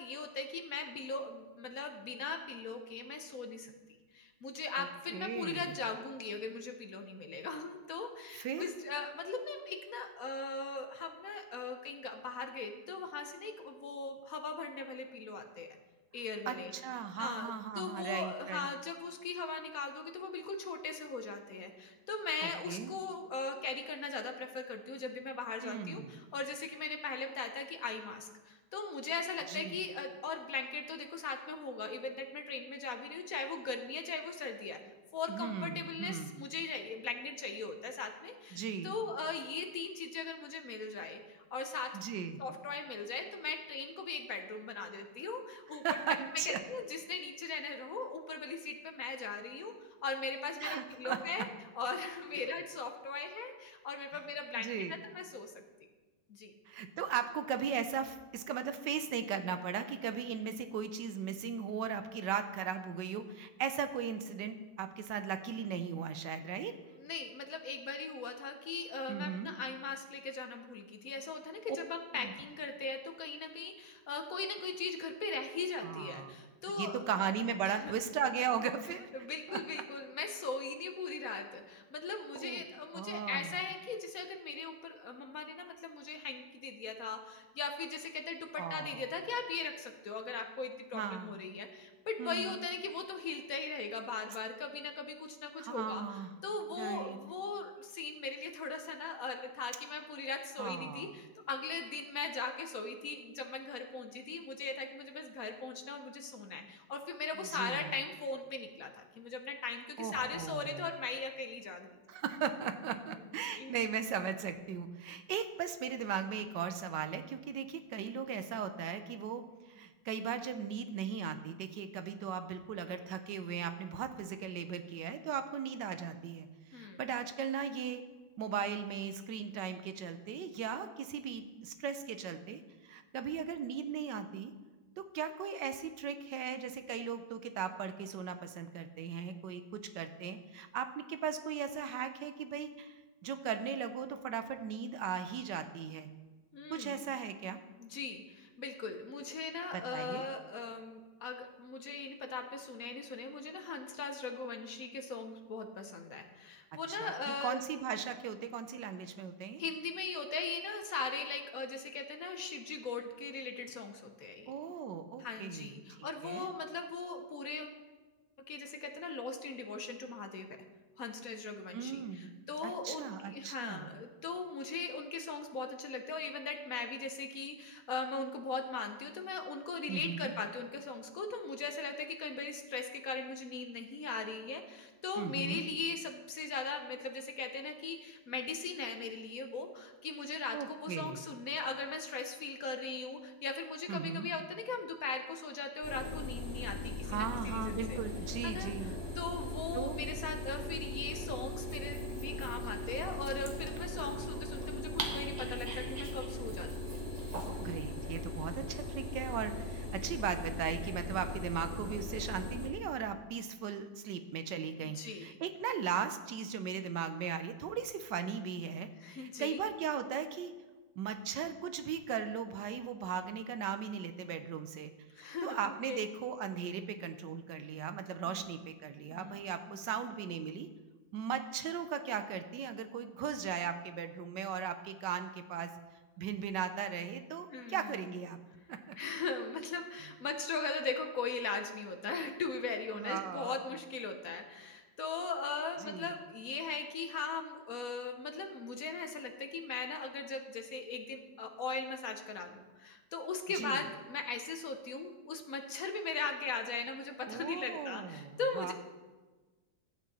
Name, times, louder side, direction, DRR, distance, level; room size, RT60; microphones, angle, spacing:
voice 1, 0.0-3.7 4.1-15.7 16.1-16.7 17.1-34.8 35.1-41.9 42.4-45.8 46.5-51.5 51.8-55.5 56.3-56.5 67.0-77.0 77.6-77.9 79.1-96.0 96.4-111.9 113.5-113.7 126.7-127.0 146.5-147.0 147.8-157.6 159.6-164.5 165.2-167.8 168.5-170.6 171.0-198.0 198.4-198.7 199.2-206.7 214.8-215.3 219.0-219.6 225.1-226.0 228.2-228.4 229.1-229.4 229.7-229.8 237.5-238.0 239.0-258.7, left 4 dB, 60° left, 6 dB, 1.2 m, -39 dB
voice 2, 4.8-5.8 8.3-8.7 16.5-18.7 22.4-22.9 25.6-26.1 29.5-29.8 35.3-36.3 38.5-39.0 41.9-42.4 45.8-46.6 50.6-51.2 54.6-54.9 56.7-66.8 69.1-69.6 72.2-72.3 75.8-76.3 76.7-79.1 79.5-79.6 82.3-82.6 82.9-83.5 88.6-89.0 90.9-91.4 92.2-92.5 95.6-96.3 96.7-97.2 100.6-101.1 107.4-107.9 110.0-110.9 112.1-128.0 128.4-134.5 135.0-146.1 146.7-147.6 149.7-150.3 156.9-159.6 164.5-166.0 166.2-166.5 171.7-173.9 179.9-180.3 185.2-185.6 190.5-191.2 193.9-194.3 197.1-199.0 199.7-200.0 207.5-220.5 221.0-224.9 225.4-230.7 231.1-235.7 236.2-238.4 238.7-238.9 242.9-243.6 245.8-246.1 253.5-253.8 257.3-258.7, right 8 dB, 90° right, 10 dB, 1.4 m, -38 dB
sound 1, 195.8-212.7, left 2 dB, 20° left, 2.0 m, -39 dB
Dog, 201.5-207.8, right 2 dB, 30° right, 0.9 m, -45 dB
12.0 x 8.3 x 4.1 m, 1.3 s
omnidirectional pair, 1.8 m